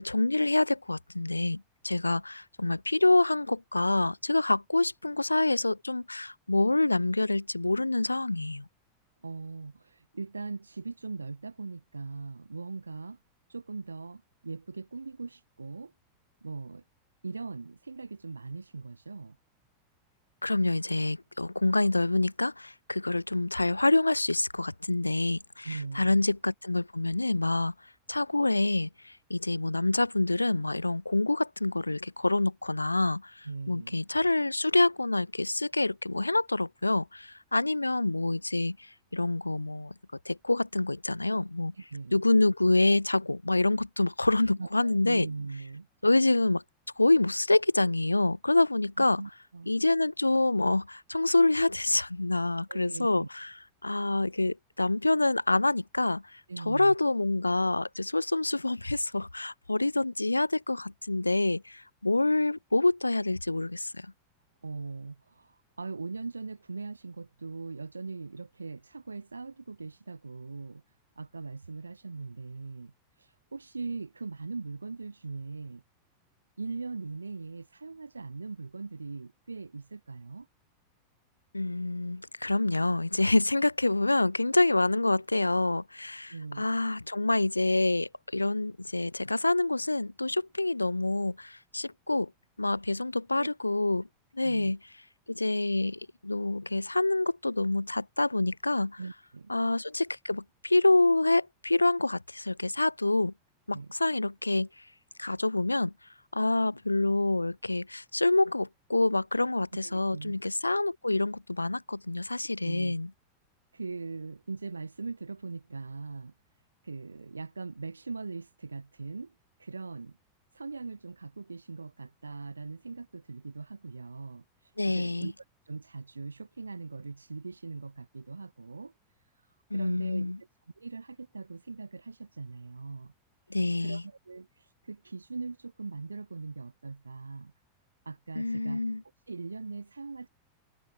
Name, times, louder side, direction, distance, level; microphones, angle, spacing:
voice 1, 0.0-8.6 20.4-27.7 28.1-39.9 40.3-41.7 42.1-45.3 46.0-46.6 47.0-49.2 49.7-53.5 53.8-64.1 81.5-92.3 92.6-94.1 94.3-94.8 95.3-99.0 99.5-103.3 103.7-104.7 105.2-105.9 106.3-113.1 124.8-125.3 129.7-130.4 133.5-134.0 138.4-139.0, left 2 dB, 85° left, 0.7 m, -27 dB
voice 2, 9.2-13.2 13.5-15.9 16.4-16.8 17.2-19.4 25.6-26.2 33.4-34.0 41.7-42.2 44.6-45.9 49.0-49.7 52.7-53.3 56.5-56.9 64.6-70.8 71.2-75.8 76.6-80.5 86.3-86.8 93.3-93.5 94.4-94.7 99.0-99.5 103.7-103.9 109.8-110.3 112.6-112.9 113.7-116.3 116.8-119.3 119.6-120.2 120.5-125.3 125.7-128.9 129.7-130.3 130.8-133.1 133.8-137.5 138.1-138.8 139.3-140.3, right 4 dB, 80° right, 5.8 m, -40 dB
figure-of-eight pair, 90°, 0 cm